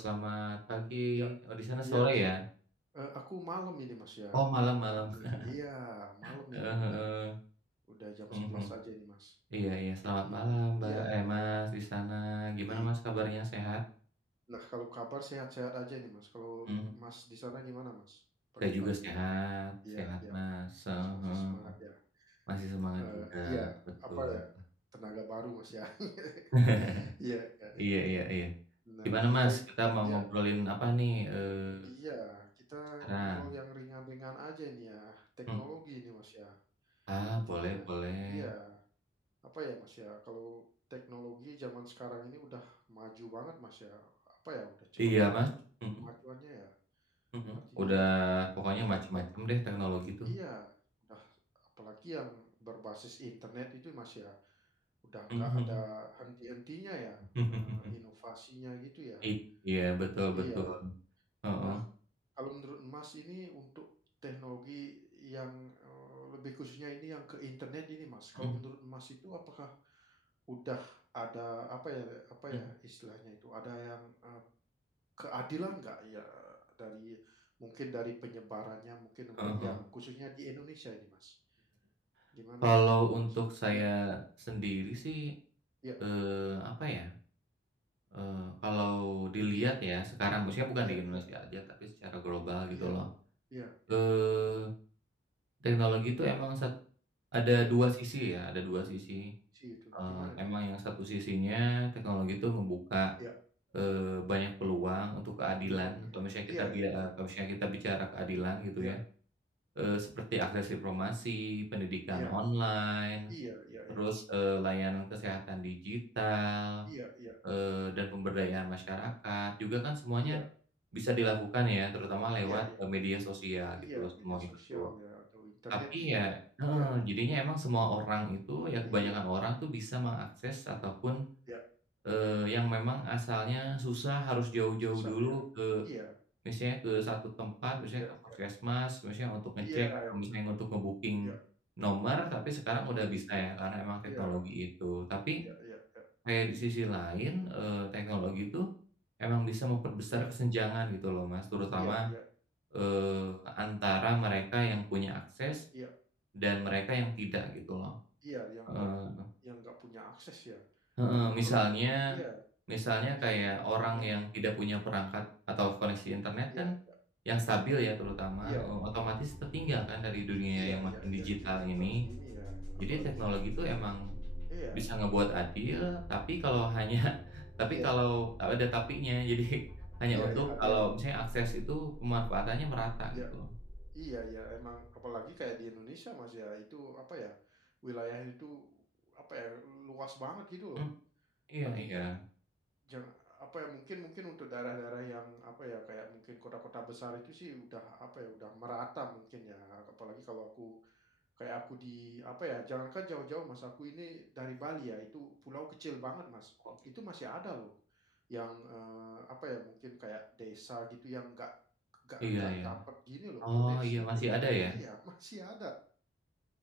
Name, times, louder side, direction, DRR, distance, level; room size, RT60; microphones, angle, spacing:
voice 1, 0.0-2.4 4.3-5.5 6.2-7.3 8.3-8.7 9.5-13.8 16.7-16.9 18.6-19.7 20.0-21.7 22.5-23.7 24.1-24.4 26.5-27.0 27.8-28.5 29.0-31.9 33.0-33.5 35.5-35.6 37.1-38.4 45.0-45.5 45.8-46.1 47.3-50.3 55.3-55.8 57.4-57.9 59.2-59.3 59.6-60.9 61.4-61.8 68.3-68.6 79.4-79.8 82.6-84.2 84.5-85.3 86.0-87.1 88.1-91.6 92.0-93.1 93.9-94.7 95.6-96.7 97.3-99.3 99.9-103.1 103.7-109.0 109.8-113.3 114.0-116.9 117.4-120.4 120.9-124.9 125.7-131.2 132.0-135.8 136.5-138.0 138.4-141.3 141.8-145.4 146.2-148.7 149.2-152.1 152.7-155.6 156.3-158.0 158.7-159.2 161.0-162.2 162.7-165.2 165.6-166.8 167.3-172.0 172.8-174.1 174.7-179.6 180.0-183.5 190.8-190.9 191.5-192.2 206.6-206.7 212.2-212.7 213.4-214.8, right 1 dB, 75° right, 3 dB, 0.6 m, -34 dB
voice 2, 2.9-4.4 4.9-7.0 7.9-9.4 10.2-11.5 12.7-12.9 14.5-18.2 18.5-19.2 19.8-20.4 21.1-22.0 22.3-22.4 22.9-24.5 24.9-26.3 26.8-27.9 28.9-29.6 30.0-30.2 31.8-36.6 37.5-37.9 38.3-38.8 39.5-40.6 40.9-44.1 44.4-44.9 45.3-45.4 46.0-46.7 47.7-48.1 48.9-49.2 50.3-50.7 51.1-51.3 51.8-54.4 55.0-57.2 57.5-59.3 60.3-60.8 61.6-61.8 62.4-63.9 64.2-70.2 70.5-74.4 75.2-81.3 82.3-82.7 83.7-83.8 85.8-86.0 89.5-89.8 90.8-91.2 92.7-93.0 93.5-93.7 97.6-97.7 99.5-100.6 103.2-103.3 105.6-107.1 108.8-109.0 112.1-112.4 113.3-114.0 116.9-117.4 120.2-120.5 122.4-122.8 123.8-126.4 126.7-126.9 128.9-129.3 131.5-131.6 134.9-135.4 135.8-136.1 137.6-138.4 139.6-140.1 141.2-141.4 142.7-143.5 144.0-144.4 145.4-146.0 150.1-150.3 151.8-152.2 155.7-155.9 158.2-158.9 159.4-160.6 161.3-161.6 162.1-162.4 163.3-164.2 166.5-166.9 168.4-168.7 170.5-172.6 172.9-173.2 174.5-174.9 177.6-177.9 180.1-180.9 183.1-183.3 183.9-188.7 189.1-190.8 191.6-192.1 192.9-200.8 201.4-206.5 206.9-207.7 208.3-211.5 212.0-212.7 213.1-214.4 214.6-215.7, right 2 dB, 20° right, 1 dB, 0.3 m, -45 dB
sound 1, 168.0-185.8, equal, 25° left, 1.1 m, -44 dB
2.7 x 2.0 x 2.5 m, 0.43 s
head